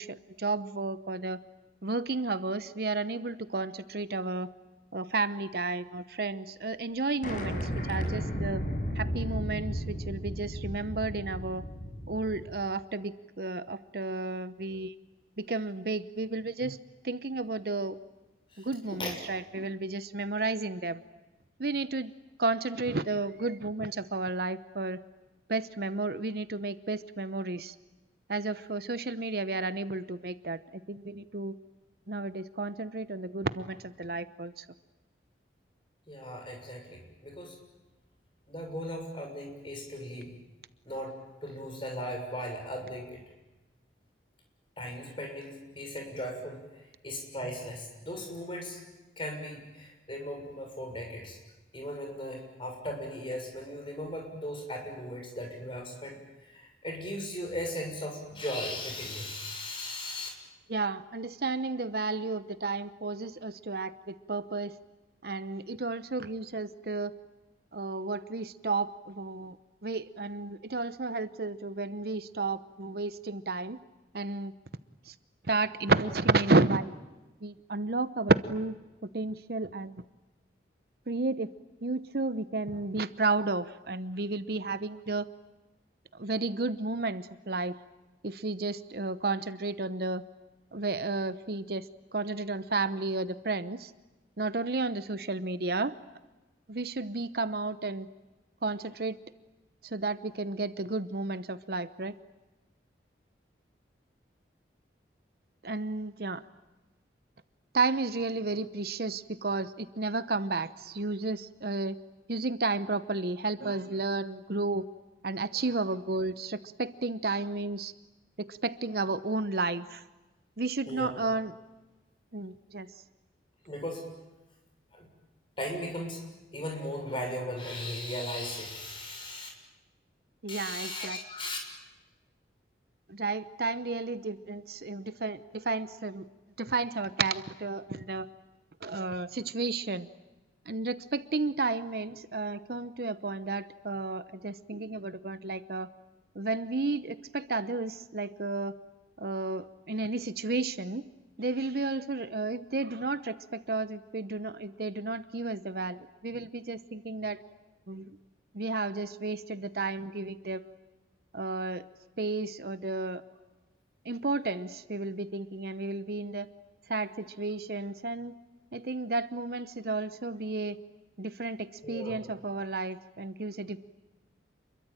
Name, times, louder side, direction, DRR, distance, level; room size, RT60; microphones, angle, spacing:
voice 1, 0.0-1.4 1.8-4.5 4.9-8.6 8.9-11.6 12.1-14.9 15.4-16.8 17.0-18.0 18.6-21.0 21.6-22.1 22.4-25.0 25.5-27.7 28.3-31.6 32.1-34.7 60.7-64.7 65.2-67.1 67.7-69.6 69.8-73.8 74.1-74.5 75.0-75.1 75.5-76.9 77.4-78.7 79.0-80.0 81.1-81.5 81.8-85.3 86.1-87.8 88.2-90.2 90.7-91.9 92.1-93.9 94.4-95.9 96.7-98.1 98.6-99.2 99.8-102.2 105.6-106.4 107.7-112.0 112.3-114.8 115.2-117.9 118.4-120.0 120.6-121.5 122.3-122.9 130.4-131.2 133.1-136.2 136.6-138.3 138.8-140.1 140.7-145.9 146.3-148.7 149.2-151.0 151.4-157.4 157.9-158.1 158.5-160.7 161.3-161.8 162.2-163.2 164.0-166.5 166.9-168.3 168.7-170.8 171.2-173.8, right 3 dB, 55° right, 13 dB, 0.9 m, -32 dB
sound 1, 7.2-12.5, equal, 45° left, 6.4 m, -34 dB
voice 2, 18.5-19.2 36.1-37.6 38.5-40.3 40.9-41.2 41.4-43.2 44.8-48.8 49.2-51.4 51.7-60.3 120.9-121.2 123.7-124.1 124.9-125.1 125.6-126.2 126.5-129.5 130.5-131.6 171.8-172.2, left 1 dB, 30° left, 3 dB, 6.9 m, -37 dB
28.5 x 22.5 x 9.1 m, 1.1 s
head